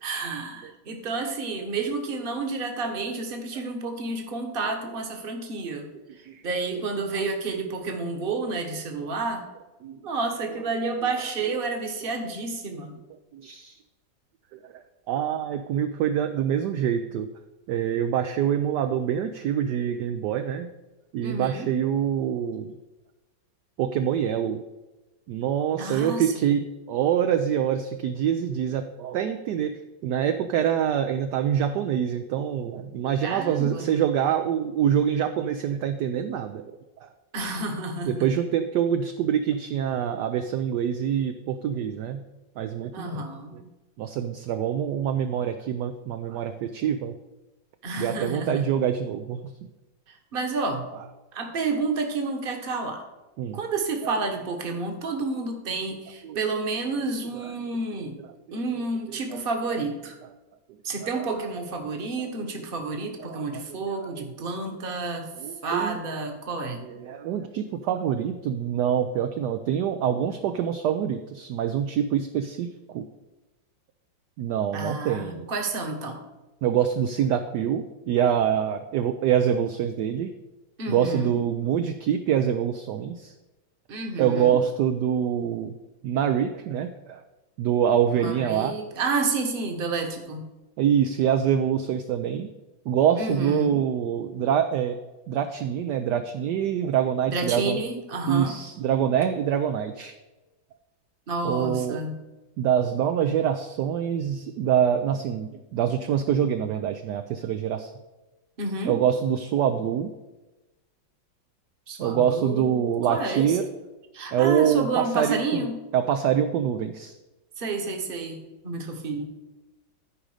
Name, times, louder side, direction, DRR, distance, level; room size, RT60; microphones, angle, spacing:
voice 1, 0.0-5.9 6.4-9.5 10.0-13.0 21.2-21.7 25.8-26.5 33.2-33.9 37.3-38.3 42.9-43.6 47.8-48.6 50.1-50.8 51.3-53.0 53.5-58.1 58.5-60.2 60.8-65.3 65.6-66.8 74.7-76.2 80.8-81.4 83.9-84.6 88.1-90.5 93.2-93.8 97.3-98.6 101.3-102.2 108.6-109.0 111.9-113.7 114.1-115.7 117.6-119.3, right 3 dB, 35° right, 4 dB, 1.2 m, -30 dB
voice 2, 13.3-13.8 14.5-17.3 17.7-20.7 21.1-22.7 23.8-24.6 25.3-37.1 38.0-42.2 42.6-43.3 43.5-43.6 44.0-47.1 48.0-49.5 53.4-53.6 54.0-54.1 55.9-56.0 56.2-56.4 57.3-57.5 58.0-58.1 58.5-58.6 59.3-59.4 61.2-61.4 63.0-64.5 65.4-66.0 66.8-73.1 74.4-75.5 76.6-80.3 80.9-83.3 84.2-85.7 86.0-87.2 87.6-88.8 90.8-92.5 92.9-95.0 95.3-97.8 98.3-100.1 101.4-102.0 102.6-107.9 108.8-110.1 112.0-113.7 114.3-115.7 115.9-117.1, right 9 dB, 75° right, 8 dB, 1.0 m, -25 dB
13.0 x 5.2 x 4.9 m, 1.1 s
omnidirectional pair, 2.2 m